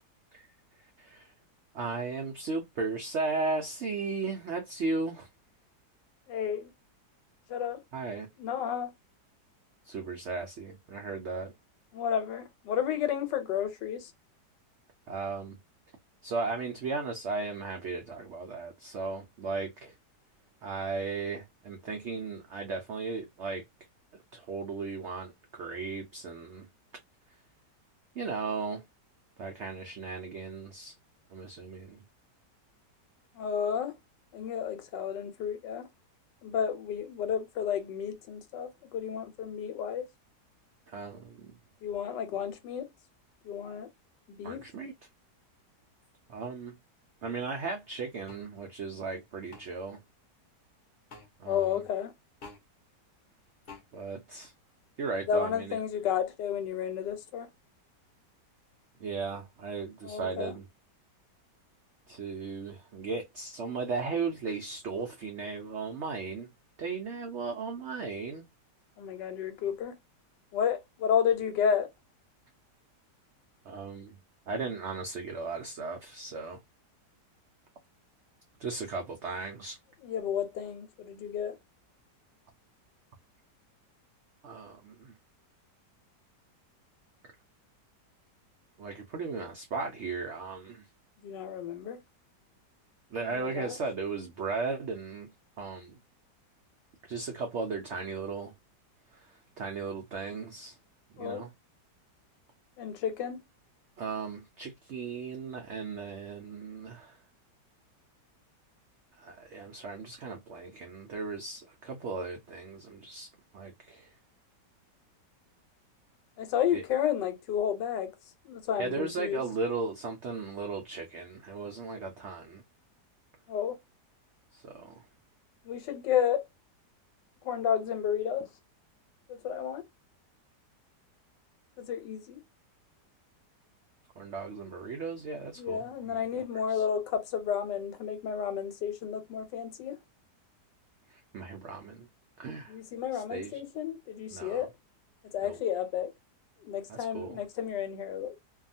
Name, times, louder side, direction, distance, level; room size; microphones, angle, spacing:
voice 1, 1.0-1.3 1.7-5.3 7.9-8.3 9.8-11.5 15.1-15.6 16.2-20.0 20.6-23.6 24.3-26.7 28.1-28.8 29.4-30.9 31.3-32.0 40.9-41.6 44.4-44.9 46.3-46.8 47.2-50.0 51.4-51.8 53.9-54.5 55.0-55.8 59.0-60.6 62.1-66.5 66.8-68.4 73.6-74.2 74.5-76.6 78.6-79.8 84.4-85.1 88.8-90.9 93.1-95.3 95.6-96.0 97.0-98.5 99.1-100.8 101.1-101.5 104.0-107.2 109.2-114.2 116.7-116.8 118.8-122.6 124.5-125.1 134.2-136.2 136.5-136.8 141.1-142.1 142.4-142.8 143.1-143.5 144.3-144.7 145.4-145.6 146.9-147.4, right 4 dB, 80° right, 0.6 m, -36 dB
voice 2, 6.3-6.7 7.5-7.8 8.4-8.9 11.9-14.1 33.3-33.9 34.3-35.9 36.4-40.1 41.8-42.9 43.4-43.9 44.3-44.6 51.4-52.1 55.3-57.5 60.0-60.5 69.0-70.0 70.5-71.9 80.0-81.6 91.2-92.0 93.3-93.8 101.2-101.4 102.8-103.4 116.4-118.1 118.4-119.4 123.5-123.8 125.6-126.4 127.4-128.5 129.3-129.8 131.8-132.4 135.6-140.0 142.7-144.7 145.2-146.1 146.6-148.4, left 8 dB, 90° left, 1.3 m, -31 dB
sound 1, 48.3-48.4 49.5-49.6 51.1-51.3 52.4-52.6 53.7-53.8, left 4 dB, 45° left, 0.8 m, -47 dB
2.7 x 2.3 x 2.6 m
omnidirectional pair, 1.9 m